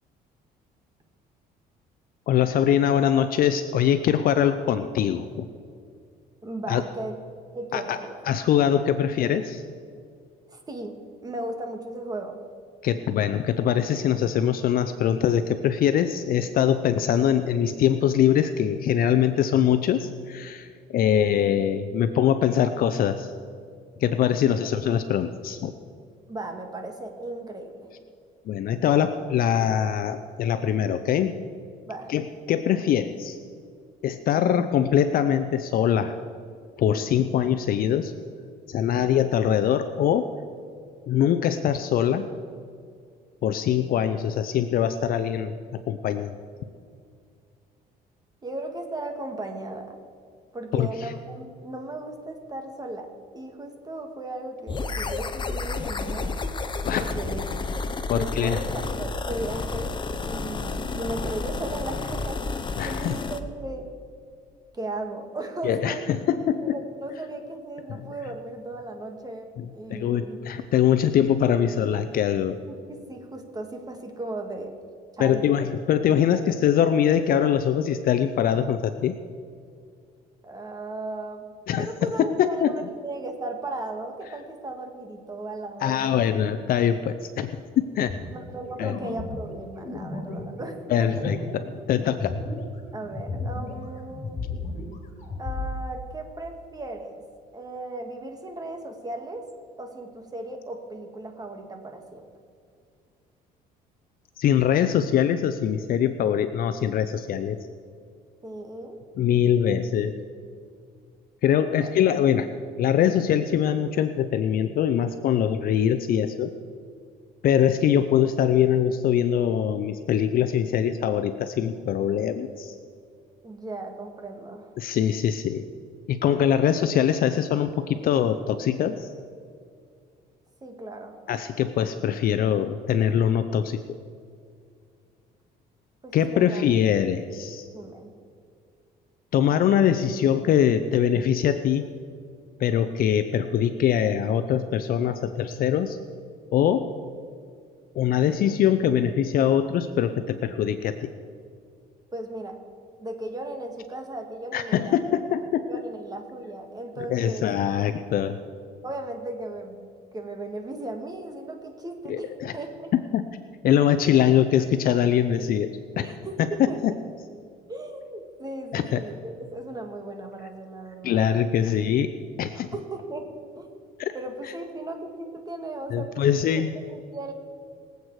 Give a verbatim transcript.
Hola Sabrina, buenas noches. Oye, quiero jugar algo contigo. ¿Has, Va, ¿qué, qué ha- quieres? ha- has jugado qué prefieres? Sí, me gusta mucho ese juego. Que, bueno, ¿qué te parece si nos hacemos unas preguntas de qué prefieres? He estado pensando en, en mis tiempos libres, que generalmente son muchos. Eh, me pongo a pensar cosas. ¿Qué te parece si nos hacemos unas preguntas? Va, me parece increíble. Bueno, ahí te va la, la, la primera, ¿ok? Va. ¿Qué, qué prefieres? ¿Estar completamente sola por cinco años seguidos? O sea, nadie a tu alrededor. ¿O nunca estar sola por cinco años? O sea, siempre va a estar alguien acompañado. Yo creo que estar acompañada, porque no, Porque, no, no me gusta estar sola. Y justo fue algo que, que yo escuché de mi mamá, porque sus porque hijos son estudiantes y, y me quedé yo sola en la casa. Entonces pensé, ¿qué hago? O ya, sea, no sabía qué hacer, no pude dormir toda la noche tengo, y tengo mucho tiempo para mí sola, ¿qué hago? sí, justo, sí fue así como de Pero te, chale. imag- pero te imaginas que estés dormida y que abras los ojos y esté alguien parado junto a ti. Ah, pero pues no necesariamente tiene que estar parado. ¿Qué tal que está dormidito al lado de Ah, mí? bueno, está bien pues. No, no, no creo que haya problema, la verdad. Perfecto, te toca. A ver, am, ah, ¿qué prefieres? Eh, ¿vivir sin redes sociales o sin tu serie o película favorita para siempre? ¿Sin redes sociales o sin mi serie favorita? No, sin redes sociales. Sí, Mil veces. Creo, es que la, bueno, las redes sociales sí me dan mucho entretenimiento y más con los reels y eso. Pero es que yo puedo estar bien a gusto viendo mis películas y mis series favoritas sin problemas. ya comprendo. Sí, sí, sí. Y como que las redes sociales a veces son un poquito tóxicas, Sí, claro. así que pues prefiero tenerlo no tóxico. Pues ¿Qué sí, la prefieres? dime. ¿Tomar una decisión que te beneficie a ti, pero que perjudique a, a otras personas, a terceros? ¿O una decisión que beneficie a otros, pero que te perjudique a ti? Pues mira, de que lloren en su casa, que lloren en la mía, que lloren en la suya. Entonces, Exacto. obviamente que me, que me beneficia a mí, si no, qué chiste tiene. Es lo más chilango que he escuchado a alguien decir. Sí, sí, sí, es, es una muy buena frase, la verdad. Claro que sí. Pero pues sí, si no, qué chiste tiene, o sea, tú Pues sí. eres fiel.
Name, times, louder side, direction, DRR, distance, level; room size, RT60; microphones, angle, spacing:
voice 1, 2.3-5.5 6.7-6.8 7.7-8.0 8.2-9.6 12.8-23.3 24.0-25.7 28.5-31.3 32.1-33.4 34.0-36.2 36.8-38.1 38.7-40.3 41.1-42.3 43.4-46.4 50.7-50.9 56.8-57.0 58.1-58.6 62.8-63.1 65.6-66.7 67.9-68.0 69.6-72.6 75.2-79.1 81.7-81.9 82.2-82.7 85.8-87.6 88.0-88.1 88.8-88.9 90.9-91.6 91.9-92.4 104.4-107.6 109.2-110.1 111.4-112.5 112.8-116.5 117.4-122.8 124.8-125.6 126.1-129.1 131.3-133.8 136.1-137.7 139.3-141.8 142.6-146.0 146.5-146.9 147.9-151.1 154.5-155.7 157.1-158.4 162.1-162.5 163.1-163.2 163.6-165.7 166.0-166.1 166.4-166.5 166.8-166.9 168.7-169.0 171.0-172.1 172.4-172.7 174.0-174.1 175.9-176.7, left 9 dB, 60° left, 10 dB, 0.6 m, -23 dB
voice 2, 6.4-7.1 7.5-8.2 10.5-12.4 21.0-21.2 24.6-24.7 26.3-27.9 31.9-32.1 48.4-50.0 50.5-53.1 53.3-56.3 56.9-57.4 58.1-59.9 60.2-63.9 64.7-66.0 66.6-70.4 72.7-74.8 75.1-75.6 80.4-81.4 81.8-86.4 88.3-91.3 92.9-94.4 95.4-97.2 97.5-99.5 99.8-102.3 108.4-109.0 111.7-112.0 123.4-124.8 130.6-131.2 136.0-136.7 137.7-138.1 152.1-152.6 153.0-155.2 155.7-157.5 158.8-162.9 166.0-167.0 167.7-171.2 172.5-173.7 174.1-176.3 176.6-177.3, right 2 dB, 20° right, 4 dB, 1.9 m, -36 dB
sound 1, 54.7-63.4, left 3 dB, 30° left, 0.9 m, -31 dB
sound 2, 88.1-93.8 94.1-95.7, left 3 dB, 45° left, 3.3 m, -34 dB
23.0 x 8.2 x 4.8 m, 2.3 s
cardioid pair, 110°, 17 cm